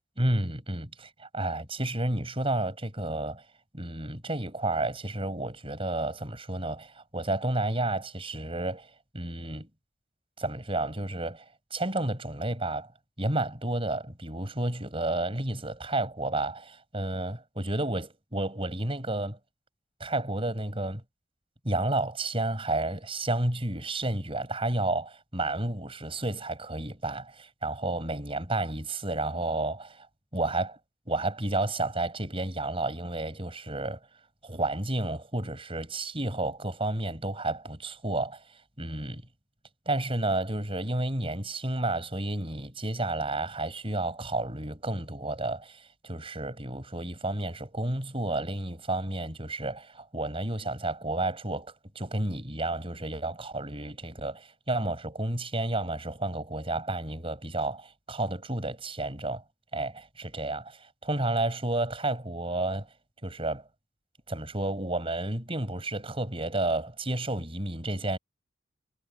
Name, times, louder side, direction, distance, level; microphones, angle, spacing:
voice 1, 0.2-3.4 3.7-9.7 10.4-11.4 11.7-12.9 13.2-19.4 20.0-21.0 21.6-30.1 30.3-30.8 31.1-34.0 34.4-38.4 38.8-39.3 39.9-59.4 59.7-62.9 63.2-63.7 64.3-68.2, right 2 dB, 30° right, 7.3 m, -31 dB
head